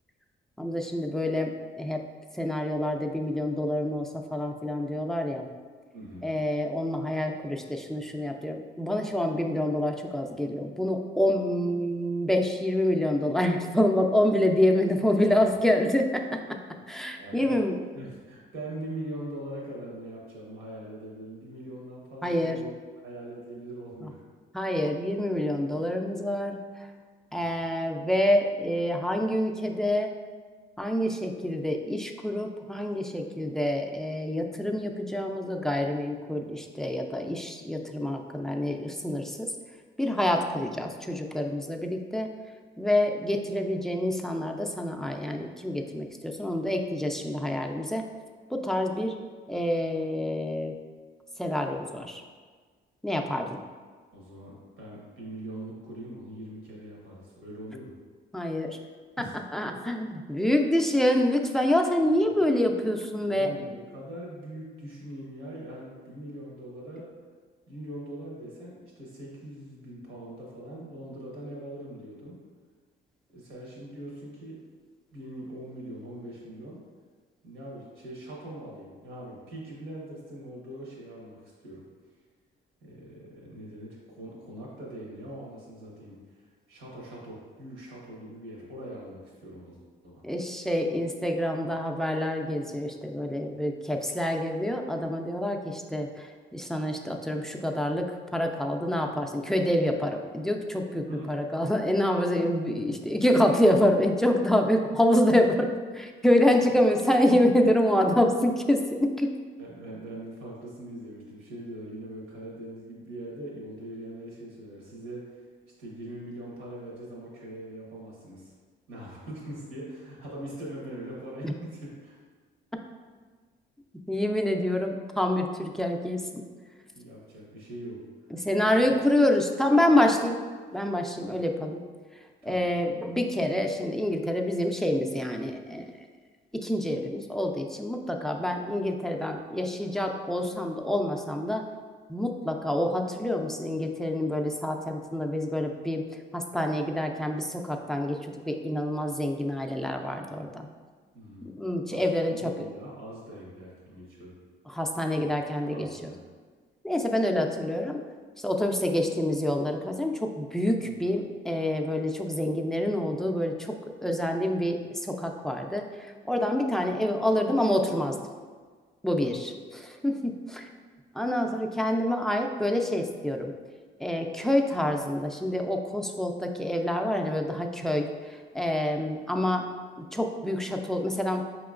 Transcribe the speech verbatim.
Hamza şimdi böyle hep senaryolarda bir milyon doların olsa falan filan diyorlar ya. Hı hı. Eee, onunla hayal kur işte şunu şunu yap diyorum. Bana şu an bir milyon dolar çok az geliyor. Bunu on beş yirmi milyon dolar yapalım. Bak on bile diyemedim, o bile az geldi. Ben yirmi ben bir milyon dolara kadar ne yapacağımı hayal edebilirim. Bir milyondan fazla Hayır. çok hayal edilebilir olmuyor. Hayır, yirmi milyon dolarımız var. Eee, ve eee, hangi ülkede, hangi şekilde iş kurup, hangi şekilde eee, yatırım yapacağımızı, gayrimenkul işte ya da iş yatırımı hakkında hani sınırsız bir hayat kuracağız çocuklarımızla birlikte ve getirebileceğin insanlar da sana ait. Yani kim getirmek istiyorsan onu da ekleyeceğiz şimdi hayalimize. Bu tarz bir eee senaryomuz var. Ne yapardın? O zaman ben bir milyonluk kurayım, onu yirmi kere yaparız. Öyle olur mu? Hayır. Büyük düşün lütfen. Ya sen niye böyle yapıyorsun be? Ya ne kadar büyük düşüneyim ya. Yani bir milyon dolara, bir milyon dolar desen işte sekiz yüz bin pound'a falan Londra'dan ev alırım diyordun. E sen şimdi diyorsun ki bir, on milyon, on beş milyon. Ne yapayım? Şey, şato mu alayım? Ne yapayım? Peaky Blinders'ın olduğu şeyi almak istiyorum. Ee, ne denir? Kon- konak da değmiyor ama anasını satayım. Şato şato, büyük şato gibi bir ev. Oraya almak istiyorum o zaman. E, Şey Instagram'da haberler geziyor işte böyle, böyle caps'ler geziyor. Adama diyorlar ki işte sana işte atıyorum şu kadarlık para kaldı, ne yaparsın? Köyde ev yaparım. E, Diyor ki çok büyük bir para kaldı. E ne yapacağım? İşte iki katlı yaparım. E, çok daha büyük havuzda yaparım. Köyden çıkamıyorsun. Sen yemin ederim o adamsın kesinlikle. Ben, ben, ben bir farklısını izlemiştim. Şey diyorlar, yine böyle Karadeniz gibi bir yerde yolda yürüyenlere şey söyler. Size işte yirmi milyon para vereceğiz ama köye ev yapamazsınız. Ne yapardınız diye. Adam istemeden bile parayı getiriyor. Yemin ediyorum tam bir Türk erkeğisin. Yapacak bir şey yok. Senaryoyu kuruyoruz. Tam ben başlayayım. Ben başlayayım, öyle yapalım. Ee, bir kere şimdi İngiltere bizim şeyimiz yani e, ikinci evimiz olduğu için mutlaka ben İngiltere'den yaşayacak olsam da olmasam da mutlaka o, hatırlıyor musun İngiltere'nin böyle Southampton'da biz böyle bir hastaneye giderken bir sokaktan geçiyorduk ve inanılmaz zengin aileler vardı orada. Hmm. Hmm, Evleri çok Yoktu ya, az da giderken geçiyorduk. hastaneye giderken de Az geçiyordu. az. Neyse ben öyle hatırlıyorum. İşte otobüste geçtiğimiz yolları kazıyorum. Çok büyük bir e, böyle çok zenginlerin olduğu böyle çok özendiğim bir sokak vardı. Oradan bir tane ev alırdım ama oturmazdım. Bu bir. Ondan sonra kendime ait böyle şey istiyorum. E, köy tarzında. Şimdi o Cotswold'daki evler var hani böyle daha köy. E, ama çok büyük şato. Mesela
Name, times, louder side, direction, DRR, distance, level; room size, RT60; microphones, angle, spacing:
voice 1, 0.6-2.0 2.4-5.5 6.2-16.6 16.9-17.8 22.2-22.6 24.5-26.6 27.3-30.2 30.8-39.5 40.0-42.3 42.8-48.1 48.5-49.2 49.5-50.7 51.4-52.2 53.0-53.6 58.3-58.8 59.2-63.5 90.2-98.1 98.3-109.3 121.4-121.5 124.1-126.4 128.4-130.4 130.7-131.8 132.4-135.9 136.5-141.7 142.1-146.0 146.3-150.7 151.4-152.7 154.7-155.9 156.8-158.0 158.4-168.2 169.0-170.7 171.2-173.5 174.0-179.7 180.1-181.4, left 1 dB, ahead, 2 dB, 0.3 m, -27 dB
voice 2, 5.9-6.3 15.1-15.5 17.2-17.6 17.9-22.7 23.0-24.2 54.1-57.9 59.2-59.3 62.3-62.4 63.2-67.1 67.7-72.4 73.3-74.6 75.1-76.8 77.4-81.8 82.8-89.8 90.0-90.2 101.1-101.3 109.6-115.5 115.8-118.5 118.9-122.2 126.9-128.4 128.8-128.9 132.4-132.8 151.1-151.5 151.9-154.4 155.1-155.3 155.6-156.2 160.8-161.0 169.2-169.3, right 1 dB, 85° right, -4 dB, 1.2 m, -42 dB
4.9 x 2.9 x 2.4 m, 1.5 s
cardioid pair, 90°, 20 cm